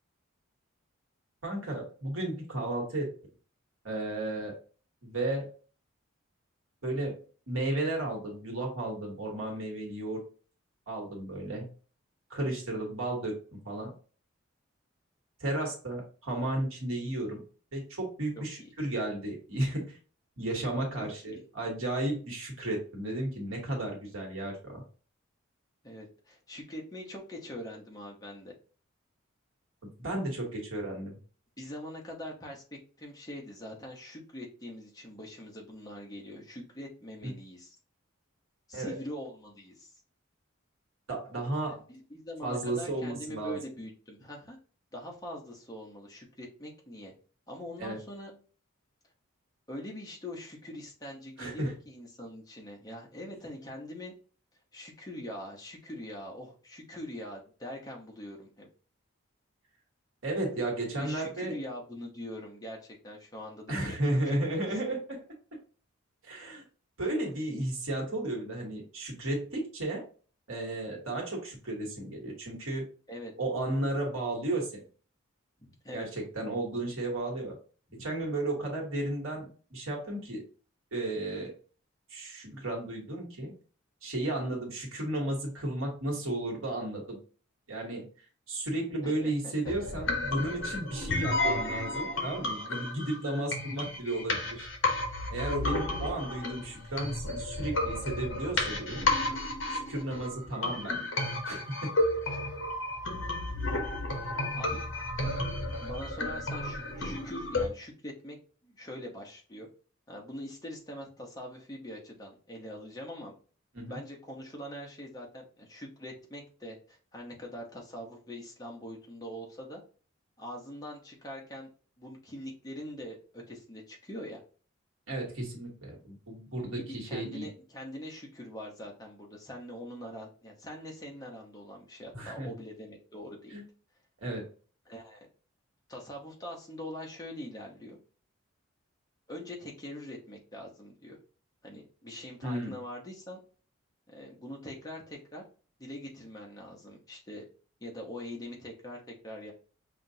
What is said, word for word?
Kanka bugün bir kahvaltı ettim. Ee, ve böyle meyveler aldım. Yulaf aldım. Orman meyveli yoğurt aldım böyle. Karıştırdım. Bal döktüm falan. Terasta hamağın içinde yiyorum. Ve çok büyük bir Çok iyi. şükür geldi. Yaşama karşı. Acayip bir şükrettim. Dedim ki ne kadar güzel ya şu an. Evet. Şükretmeyi çok geç öğrendim abi ben de. Ben de çok geç öğrendim. Bir zamana kadar perspektifim şeydi. Zaten şükrettiğimiz için başımıza bunlar geliyor. Hı, Şükretmemeliyiz. Sivri evet. olmalıyız. Da- Yani daha bir, bir zamana kadar fazlası olması kendimi böyle lazım. büyüttüm. Haha, daha fazlası olmalı. Şükretmek niye? Ama ondan Evet. sonra öyle bir işte o şükür istenci geliyor ki insanın içine. Ya evet hani kendimi şükür ya, şükür ya, oh şükür ya derken buluyorum hep. Evet ya Ve şükür geçenlerde ya bunu diyorum. Gerçekten şu anda da çok çok şükür. böyle bir hissiyatı oluyor bir de hani şükrettikçe e, daha çok şükredesin geliyor. Çünkü Evet, o anlara bağlıyor seni. evet. Gerçekten olduğun şeye bağlıyor. Geçen gün böyle o kadar derinden bir şey yaptım ki e, şükran duydum ki şeyi anladım. Şükür namazı kılmak nasıl olur da anladım. Yani sürekli böyle hissediyorsan bunun için bir şey yapman lazım. Tamam mı? Hani gidip namaz kılmak bile olabilir. Eğer o benim o an duyduğum şükran hissini sürekli hissedebiliyorsa biri, şükür namazı tamam bende. Abi bana sorarsan şük- şükür yani şükretmek şöyle başlıyor. Ha, bunu ister istemez tasavvufi bir açıdan ele alacağım ama Hı hı. bence konuşulan her şey zaten yani şükretmek de her ne kadar tasavvuf ve İslam boyutunda olsa da ağzından çıkarken bu kimliklerin de ötesinde çıkıyor ya. Evet kesinlikle. Bu, Bir, bir buradaki şey kendine değil. kendine şükür var zaten burada. Senle onun aran yani senle senin aranda olan bir şey hatta o bile demek doğru değil. Evet. Ee, tasavvufta aslında olay şöyle ilerliyor. Önce tekerrür etmek lazım diyor. Hani bir şeyin farkına Hmm. vardıysan e, bunu tekrar tekrar dile getirmen lazım. İşte ya da o eylemi tekrar tekrar yap.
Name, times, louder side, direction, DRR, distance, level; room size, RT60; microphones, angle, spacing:
voice 1, 1.4-3.1 3.8-4.5 5.0-5.5 6.8-7.2 7.5-10.2 10.9-11.7 12.3-13.9 15.4-17.4 17.7-19.8 20.4-24.8 30.0-31.2 38.7-38.9 41.1-41.8 42.4-43.6 47.8-48.0 51.4-51.7 60.2-61.5 63.7-65.2 66.2-66.6 67.0-70.0 70.5-72.9 73.4-74.8 75.9-77.6 78.0-80.4 80.9-81.5 82.1-83.5 84.0-87.2 87.7-88.1 88.5-94.7 95.3-99.0 99.7-101.0 101.4-101.9 113.7-114.0 125.1-127.5 132.1-132.5 133.5-133.6 134.2-134.5 142.4-142.8, right 1 dB, 80° right, 0 dB, 1.4 m, -33 dB
voice 2, 18.4-18.7 21.0-21.1 25.8-28.5 31.6-37.7 38.7-39.9 41.9-44.6 44.9-47.1 47.5-48.3 49.7-54.1 54.7-58.7 61.0-64.0 73.1-73.3 75.8-76.1 77.9-78.0 89.0-89.5 104.5-104.8 105.8-108.4 108.6-109.7 110.1-113.4 113.8-119.8 120.4-121.7 122.0-124.4 126.6-133.6 134.9-135.3 135.9-138.0 139.3-141.2 141.6-143.4 144.1-145.4 145.8-147.4 147.8-149.5, equal, 15° left, -1 dB, 0.9 m, -43 dB
sound 1, 89.7-107.7, left 2 dB, 60° left, 0.9 m, -32 dB
5.8 x 2.4 x 2.8 m, 0.39 s
head